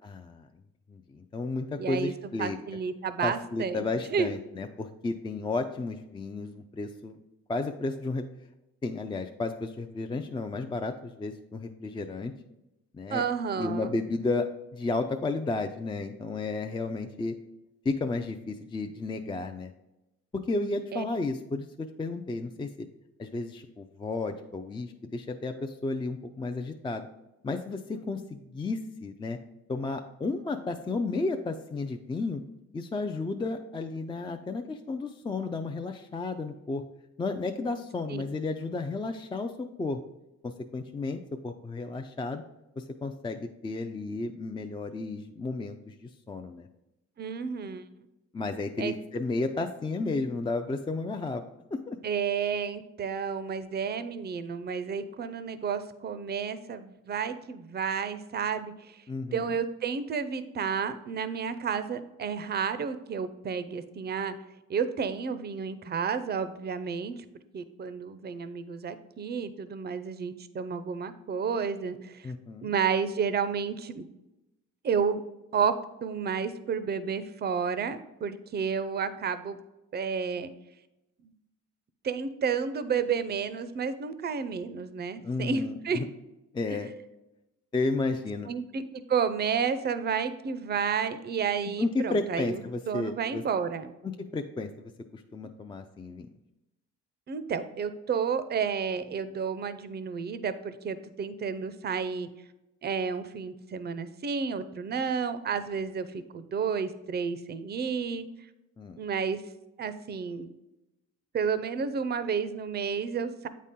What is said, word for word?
Ah, entendi. Então muita E coisa aí isso explica. facilita Facilita bastante. bastante, né, porque tem ótimos vinhos, um preço quase o preço de um re sim, aliás, quase o preço de um refrigerante não, é mais barato às vezes que um refrigerante, né, e uma Aham. bebida de alta qualidade, né, então é realmente fica mais difícil de de negar, né. Porque eu ia te É. falar isso, por isso que eu te perguntei, não sei se às vezes, tipo, vodka, uísque, deixa até a pessoa ali um pouco mais agitada. Mas se você conseguisse, né, tomar uma tacinha ou meia tacinha de vinho, isso ajuda ali na até na questão do sono, dá uma relaxada no corpo. Não é não é que dá sono, Sim. mas ele ajuda a relaxar o seu corpo. Consequentemente, seu corpo relaxado, você consegue ter ali melhores momentos de sono, né. Uhum. Mas aí teria que É ser meia tacinha mesmo, não dava pra ser uma garrafa. É, então, mas é menino, mas aí quando o negócio começa, vai que vai, sabe. Então Uhum. eu tento evitar, na minha casa é raro que eu pegue assim, ah, eu tenho vinho em casa, obviamente, porque quando vem amigos aqui e tudo mais, a gente toma alguma coisa, Uhum. mas geralmente eu opto mais por beber fora, porque eu acabo, eh tentando beber menos, mas nunca é menos, né, Uhum. sempre É, eu imagino. sempre que começa, vai que vai, e E aí com que pronto, aí o frequência sono você vai você embora. com que frequência você costuma tomar, assim, vinho? Então, eu tô, eh, eu dou uma diminuída, porque eu tô tentando sair, eh, um fim de semana sim, outro não, às vezes eu fico dois, três sem ir, Hum. mas, assim, pelo menos uma vez no mês eu sa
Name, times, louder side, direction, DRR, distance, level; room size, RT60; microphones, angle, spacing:
voice 1, 0.0-0.5 0.9-2.6 3.2-7.2 7.5-8.2 8.8-12.3 12.9-13.2 13.6-17.3 17.9-19.7 20.3-22.9 23.2-27.1 27.4-29.4 29.7-32.4 32.7-36.8 37.2-40.0 40.4-42.4 42.8-46.7 48.3-51.4 51.7-52.0 59.1-59.4 72.2-72.7 85.2-86.1 86.5-86.9 87.7-88.5 91.8-93.4 94.0-96.3 108.8-109.0, left 3 dB, 15° left, 5 dB, 0.4 m, -33 dB
voice 2, 1.8-2.1 2.4-4.3 13.1-13.9 20.9-21.0 38.1-38.2 47.2-47.9 48.8-48.9 52.0-59.0 59.3-64.3 64.7-67.2 67.5-72.3 72.6-74.0 74.8-75.2 75.5-75.7 76.0-79.6 79.9-80.5 81.2-81.3 82.0-86.0 86.7-86.8 88.5-88.8 89.1-93.9 97.3-102.3 102.8-108.3 109.0-109.4 109.8-110.5 111.3-113.5, right 6 dB, 35° right, 12 dB, 0.5 m, -31 dB
8.3 x 4.2 x 3.6 m, 0.95 s
cardioid pair, 90°, 30 cm